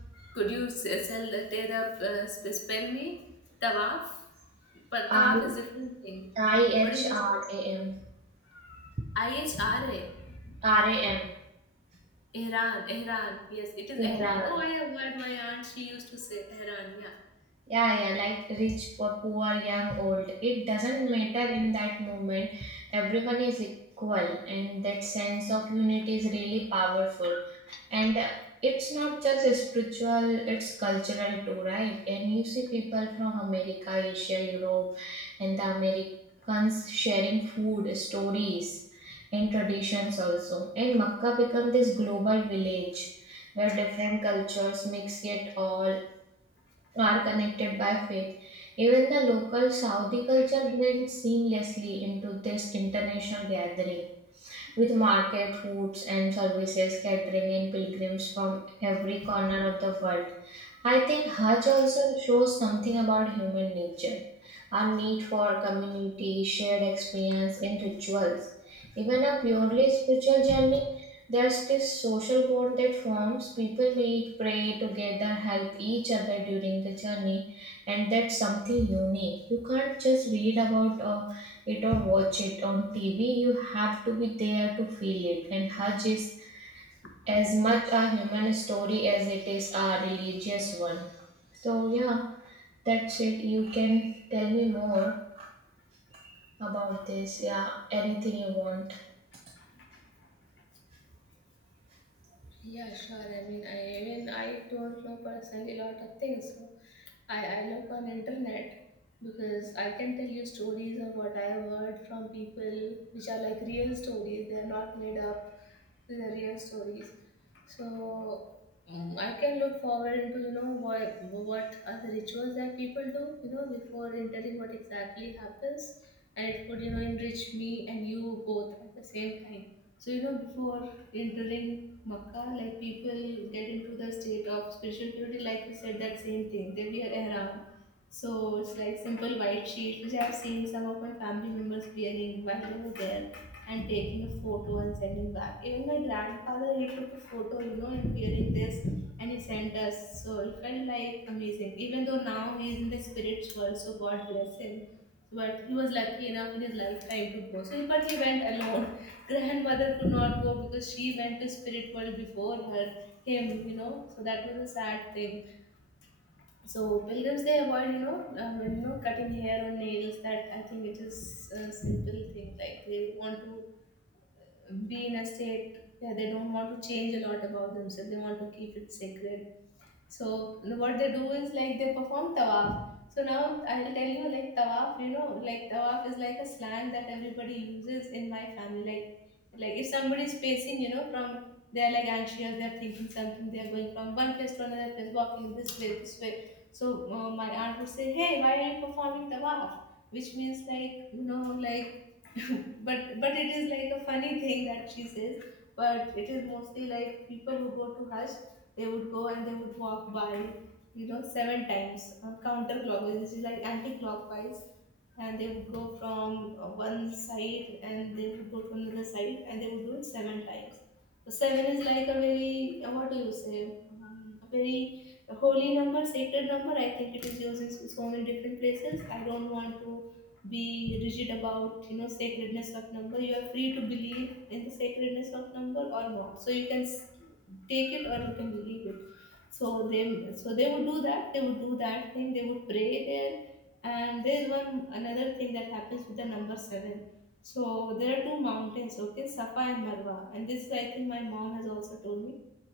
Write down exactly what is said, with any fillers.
Could you s- sell the, tell the, uh, sp- spell me? Tawaf? But tawaf is different thing. I What did H you say? R A M. I H R A. R A M. Ihran, Ihran. Yes, it is Ihran. Oh, Tehran. I have heard my aunt, she used to say Ihran. Yeah. Yeah, yeah, like rich, poor, poor, young, old. It doesn't matter in that moment. Everyone is equal, and that sense of unity is really powerful. And uh, it's not just spiritual, it's cultural too, right? And you see people from America, Asia, Europe, and the Americans sharing food, stories, and traditions also. And Makkah become this global village where different cultures mix yet all are connected by faith. Even the local Saudi culture blends seamlessly into this international gathering, with market, foods, and services catering in pilgrims from every corner of the world. I think Hajj also shows something about human nature, our need for community, shared experience, and rituals. Even a purely spiritual journey, there's this social bond that forms. People meet, pray together, help each other during the journey, and that's something unique. You can't just read about uh, it or watch it on T V. You have to be there to feel it. And Hajj is as much a human story as it is a religious one. So, yeah, that's it. You can tell me more about this. Yeah, anything you want. Yeah, sure. I mean, I even I don't know personally a lot of things, so I I look on internet because I can tell you stories of what I have heard from people, which are like real stories. They are not made up. These are real stories. So mm, I can look forward into you know what what are the rituals that people do you know before entering what exactly happens, and it could you know enrich me and you both at the same time. So, you know, before entering Makkah, like people get into the state of spiritual purity, like you said, that same thing. They wear ihram. So it's like simple white sheets, which I've seen some of my family members wearing while they were there and taking a photo and sending back. Even my grandfather, he took a photo, you know, and wearing this and he sent us. So it felt like amazing. Even though now he's in the spirits world, so God bless him. But he was lucky enough in his lifetime to go. So, but he went alone. Grandmother could not go because she went to spirit world before her him. You know, so that was a sad thing. So pilgrims they avoid you know um, you know cutting hair or nails. That I think it is a simple thing. Like they want to be in a state where they don't want to change a lot about themselves. They want to keep it sacred. So what they do is like they perform tawaf. So now I'll tell you like tawaf, you know, like tawaf is like a slang that everybody uses in my family. Like like if somebody is pacing, you know, from they're like anxious, they're thinking something, they're going from one place to another place, walking this way, this way. So uh, my aunt would say, "Hey, why are you performing tawaf?" Which means like you know like but but it is like a funny thing that she says. But it is mostly like people who go to Hajj, they would go and they would walk by, you know, seven times uh, counterclockwise. This is like anti-clockwise, and they would go from uh, one side and they would go to another side and they would do it seven times. So seven is like a very uh, what do you say? Um, a very holy number, sacred number. I think it is used in so many different places. I don't want to be rigid about you know sacredness of number. You are free to believe in the sacredness of number or not. So you can s- take it or you can believe it. So they so they would do that. They would do that thing. They would pray there. And there is one another thing that happens with the number seven. So there are two mountains, okay, Safa and Marwa, and this I think my mom has also told me.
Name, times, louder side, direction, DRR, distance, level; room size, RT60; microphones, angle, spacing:
voice 1, 0.3-3.1 3.6-4.1 4.9-6.2 6.8-7.2 8.5-8.9 9.1-10.1 12.3-17.1 21.0-21.3 43.7-43.8 61.6-61.7 102.6-106.0 106.2-106.7 107.3-108.6 109.2-115.4 116.1-117.1 117.8-118.4 118.9-125.9 126.4-128.7 129.1-129.6 130.1-131.8 132.0-137.6 138.2-148.9 149.2-154.8 155.3-162.9 163.3-165.4 166.7-173.6 174.6-175.6 176.0-178.7 179.0-179.4 180.2-182.7 183.2-189.1 189.5-191.4 191.7-196.4 196.8-199.7 200.1-201.9 202.3-205.4 205.8-208.4 208.8-210.5 210.9-214.5 215.2-220.7 221.3-224.8 225.3-230.1 230.4-236.8 237.5-239.0 239.6-243.4 243.8-247.0 247.5-252.3, left 1 dB, 75° left, 1 dB, 1.1 m, -33 dB
voice 2, 5.1-5.5 6.4-8.0 10.6-11.3 14.0-14.6 17.7-23.7 24.0-28.3 28.6-36.1 36.5-46.0 46.9-54.1 54.3-68.4 68.7-70.8 71.3-86.9 87.3-91.1 91.5-95.5 96.2-96.3 96.6-99.0, right 1 dB, 35° right, -1 dB, 0.5 m, -28 dB
7.3 x 2.9 x 4.5 m, 0.82 s
head